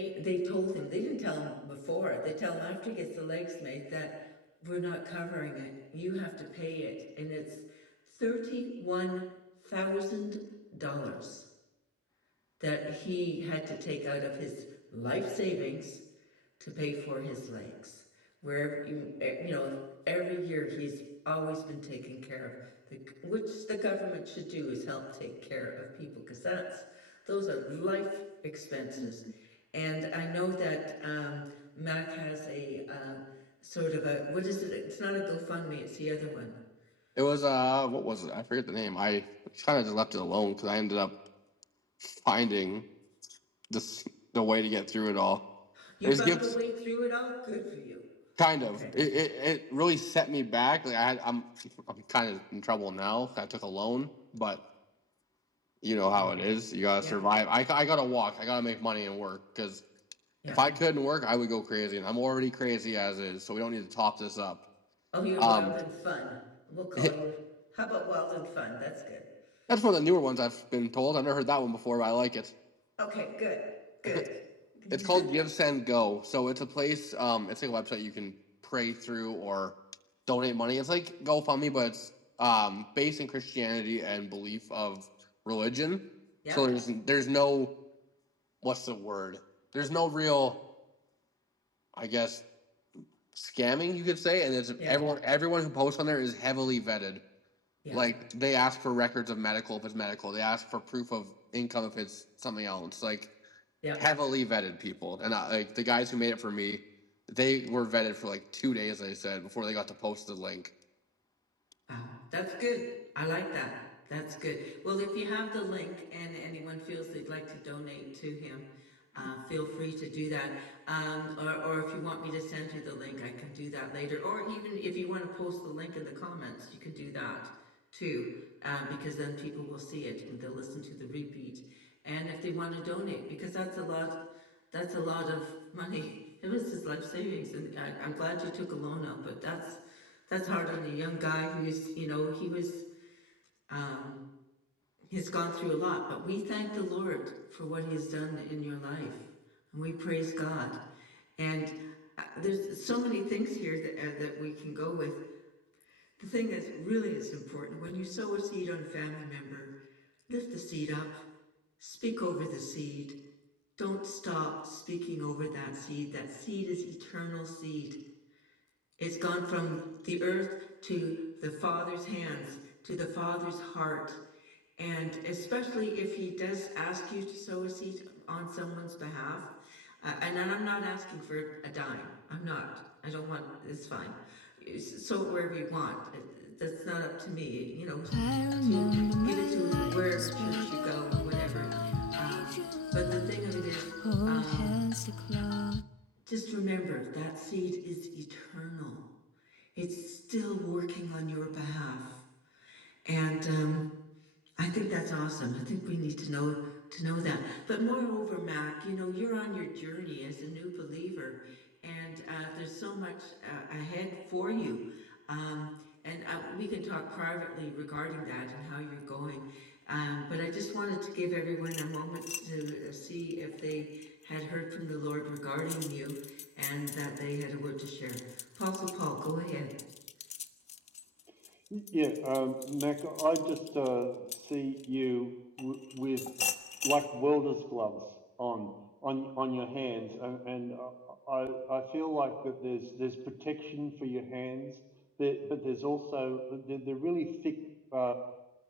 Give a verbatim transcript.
they told him, they didn't tell him before, they tell him after he gets the legs made that we're not covering it, you have to pay it, and it's thirty-one thousand dollars that he had to take out of his life savings to pay for his legs. Where, you, you know, every year he's always been taken care of, the, which the government should do, is help take care of people, because that's, those are life expenses. And I know that um, Mac has a uh, sort of a, what is it? It's not a GoFundMe, it's the other one. It was, uh, what was it? I forget the name. I kind of just left it alone because I ended up finding this, the way to get through it all. You found the way through it all? Good for you. Kind of. Okay. It, it it really set me back. Like I had, I'm I'm kind of in trouble now. I took a loan, but you know how it is. You gotta yeah. survive. I I gotta walk. I gotta make money and work. Because yeah. if I couldn't work, I would go crazy, and I'm already crazy as is. So we don't need to top this up. Oh, you're um, wild and fun. We'll call you. How about wild and fun? That's good. That's one of the newer ones I've been told. I've never heard that one before, but I like it. Okay, good, good. It's called Give, Send, Go. So it's a place, um, it's like a website you can pray through or donate money. It's like GoFundMe, but it's um, based in Christianity and belief of religion. Yeah. So there's there's no, what's the word? There's no real, I guess, scamming, you could say. And it's yeah. everyone everyone who posts on there is heavily vetted. Yeah. Like, they ask for records of medical if it's medical. They ask for proof of income if it's something else. Like, yeah. heavily vetted people. And uh, like the guys who made it for me, they were vetted for like two days, they said, before they got to post the link. Oh, that's good. I like that. That's good. Well, if you have the link and anyone feels they'd like to donate to him, uh, feel free to do that. Um, or, or if you want me to send you the link, I can do that later. Or even if you want to post the link in the comments, you can do that too, uh, because then people will see it and they'll listen to the repeat. And if they want to donate, because that's a lot, that's a lot of money. It was his life savings, and I, I'm glad you took a loan out. But that's that's hard on a young guy who's, you know, he was, um, he's gone through a lot. But we thank the Lord for what He's done in your life, and we praise God. And uh, there's so many things here that uh, that we can go with. The thing that really is important, when you sow a seed on a family member, lift the seed up. Speak over the seed. Don't stop speaking over that seed. That seed is eternal seed. It's gone from the earth to the Father's hands, to the Father's heart. And especially if He does ask you to sow a seed on someone's behalf, uh, and I'm not asking for a dime. I'm not. I don't want, it's fine. Sow it wherever you want. That's not up to me. You know, to give it to wherever church you go, whatever. Uh, but the thing of it is, um, just remember that seed is eternal. It's still working on your behalf. And um, I think that's awesome. I think we need to know to know that. But moreover, Mac, you know, you're on your journey as a new believer, and uh, there's so much uh, ahead for you. Um, and uh, we can talk privately regarding that and how you're going. Um, but I just wanted to give everyone a moment to see if they had heard from the Lord regarding you and that they had a word to share. Apostle Paul, go ahead. Yeah, um, Mac, I just uh, see you w- with like welder's gloves on on on your hands, and, and uh, I I feel like that there's there's protection for your hands, there, but there's also they're, they're really thick uh,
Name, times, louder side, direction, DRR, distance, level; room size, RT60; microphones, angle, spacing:
voice 1, 0.0-4.1 4.6-7.5 7.7-7.9 8.2-9.2 9.7-10.4 10.7-11.4 12.6-16.0 16.6-18.0 18.4-19.7 20.1-21.0 21.2-28.2 28.5-31.4 31.8-33.2 33.6-36.5 45.8-48.0 48.8-48.9 56.1-56.3 57.0-57.2 60.4-60.6 65.1-66.4 66.7-67.3 67.7-69.2 73.0-73.6 74.0-74.2 74.8-75.2 86.4-86.6 94.8-95.0 97.8-98.0 103.8-104.0 111.9-112.8 113.1-113.8 114.1-127.4 127.9-128.3 128.6-136.1 136.4-143.1 143.7-144.2 145.1-147.2 147.5-149.2 149.7-155.1 155.9-159.7 160.3-161.2 161.8-163.1 163.8-167.9 169.0-171.1 171.4-178.0 178.3-182.7 183.0-192.5 192.9-193.9 194.2-194.8 196.3-199.0 199.5-202.2 202.6-203.9 204.6-215.7 216.0-229.7, left 1 dB, 55° left, 0 dB, 4.3 m, -36 dB
voice 2, 29.0-29.3 30.0-30.1 37.2-39.3 39.5-41.1 42.0-42.8 43.7-44.0 44.3-45.4 46.0-46.4 48.4-54.1 54.3-54.6 55.8-59.8 60.5-64.6 65.4-65.7 66.9-67.1 69.7-72.5 74.9-78.3 78.6-79.7 80.3-82.1 82.4-85.0 85.5-86.0 86.5-87.7 88.6-89.4 89.7-90.6 92.0-92.4 92.9-93.0 93.4-97.2 97.9-103.2 103.9-106.8 107.3-110.6, left 2 dB, 15° left, 15 dB, 0.8 m, -31 dB
Female singing, 188.1-195.8, left 3 dB, 75° left, 0.8 m, -32 dB
sound 1, 221.6-224.4 224.9-235.0 235.6-237.1, left 7 dB, 30° left, 1.4 m, -42 dB
voice 3, 231.7-235.3 235.6-236.2 236.8-238.7 239.0-240.9 241.3-244.8 245.2-247.6 247.9-248.1, equal, 10° right, 6 dB, 2.4 m, -34 dB
27.5 x 19.5 x 9.3 m, 0.96 s
head